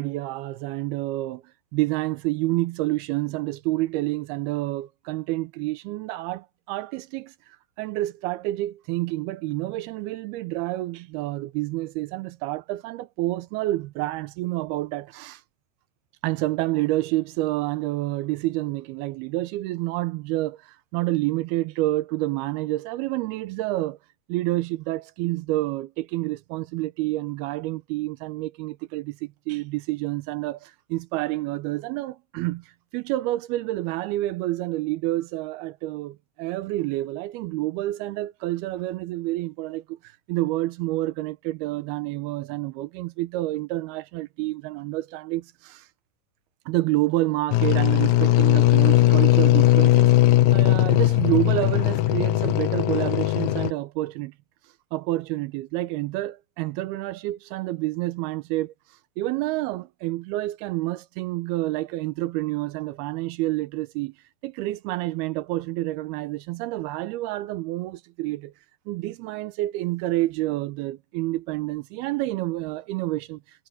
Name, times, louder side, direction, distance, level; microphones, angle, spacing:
voice 1, 0.0-1.4 1.7-7.3 7.8-15.4 16.2-24.0 24.3-32.6 32.9-40.0 40.3-45.9 46.7-50.1 50.5-54.3 54.9-58.7 59.2-64.1 64.4-68.5 68.9-73.4, right 18 dB, 90° right, 2.8 m, -28 dB
sound 1, 47.5-53.7, left 15 dB, 80° left, 1.7 m, -18 dB
omnidirectional pair, 4.4 m